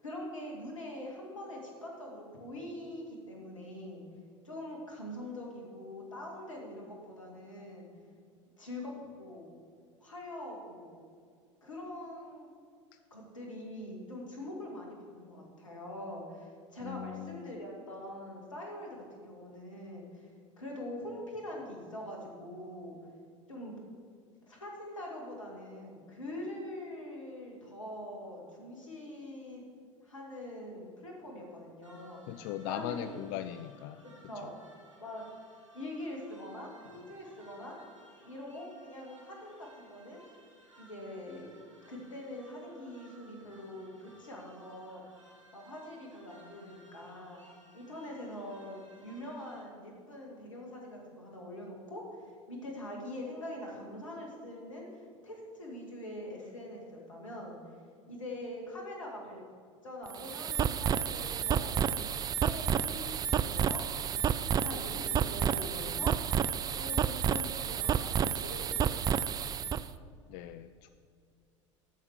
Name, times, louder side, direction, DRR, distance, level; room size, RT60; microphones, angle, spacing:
voice 1, 0.0-4.1 4.4-7.9 8.6-9.5 10.0-10.9 11.6-12.5 13.1-20.3 20.6-23.0 23.5-23.8 24.4-29.6 30.0-33.2 34.0-34.5 35.0-35.3 35.7-37.8 38.2-40.2 40.8-41.5 41.9-45.1 45.5-47.4 47.7-57.6 58.1-59.5 59.8-63.8 64.3-66.2 66.7-69.2, left 1 dB, 85° left, -1 dB, 2.1 m, -44 dB
voice 2, 16.8-17.5 32.3-34.0 34.4-34.5 70.3-70.9, left 12 dB, 50° left, 10 dB, 0.4 m, -39 dB
sound 1, 31.8-49.6, right 1 dB, 90° right, 2.2 m, -60 dB
sound 2, 60.1-69.8, right 8 dB, 25° right, 0.3 m, -30 dB
8.1 x 7.2 x 6.4 m, 2.1 s
figure-of-eight pair, 75°, 16 cm